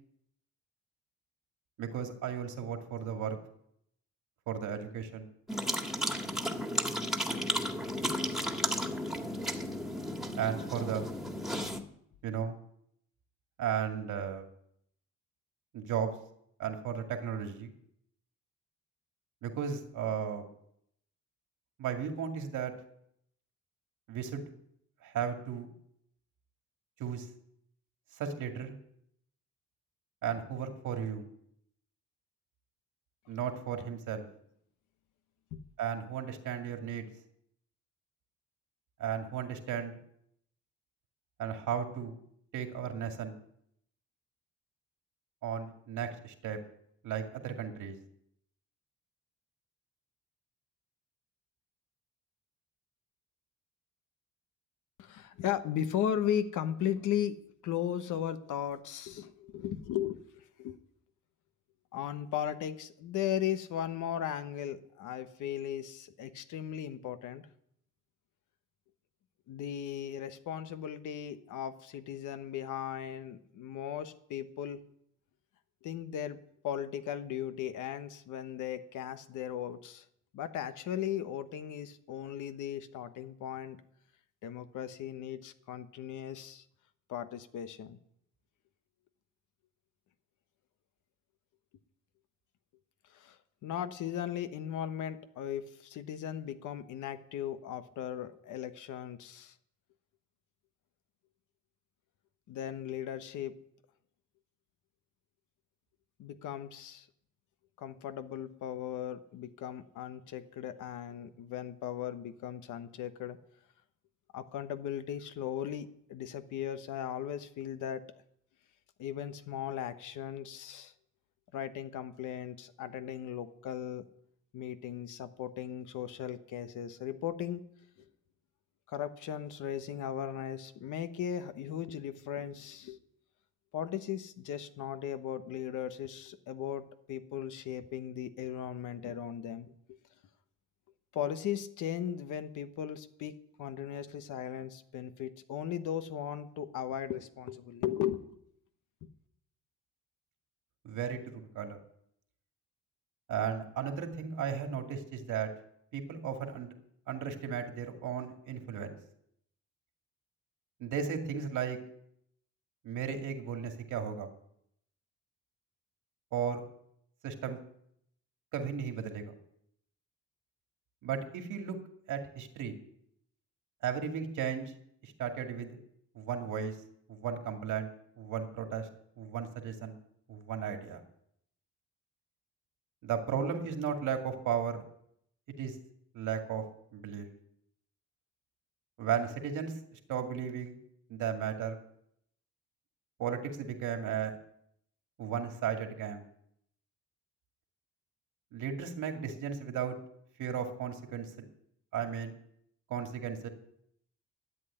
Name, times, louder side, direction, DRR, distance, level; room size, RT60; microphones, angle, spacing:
voice 1, 1.8-3.4 4.5-5.3 10.4-11.0 12.2-12.6 13.6-14.5 15.7-16.1 16.6-17.7 19.4-20.5 21.8-22.7 24.1-24.4 25.0-25.7 27.0-27.3 28.2-28.8 30.2-31.2 33.3-34.3 35.8-37.1 39.0-39.9 41.4-42.1 42.5-43.4 45.4-46.6 47.0-47.9 150.8-151.2 151.5-151.8 153.3-155.5 155.9-156.7 157.1-159.0 160.8-161.8 162.8-164.3 166.3-166.6 167.2-167.6 168.5-169.2 171.0-171.8 172.1-172.7 173.8-174.7 175.0-175.8 176.1-176.8 177.1-177.9 178.2-178.9 179.2-179.9 180.3-181.0 183.0-184.8 185.6-185.8 186.1-186.6 186.9-187.3 189.0-190.8 191.1-191.8 193.2-194.3 195.2-196.2 198.5-200.0 200.4-201.5 201.9-202.3 202.9-203.5, right 8 dB, 80° right, 4 dB, 2.3 m, -35 dB
sound 1, 5.5-11.8, equal, ahead, 1.8 m, -34 dB
voice 2, 55.0-60.8 61.9-67.5 69.5-74.8 75.8-80.0 80.3-83.8 84.4-86.6 87.1-88.0 93.1-99.5 102.5-103.6 106.2-107.1 107.8-113.4 114.3-118.0 119.0-120.9 121.5-124.0 124.5-127.6 128.9-133.0 133.7-140.0 141.1-148.4, left 10 dB, 80° left, 10 dB, 1.2 m, -37 dB
12.5 x 8.1 x 9.9 m, 0.71 s
cardioid pair, 90°, 30 cm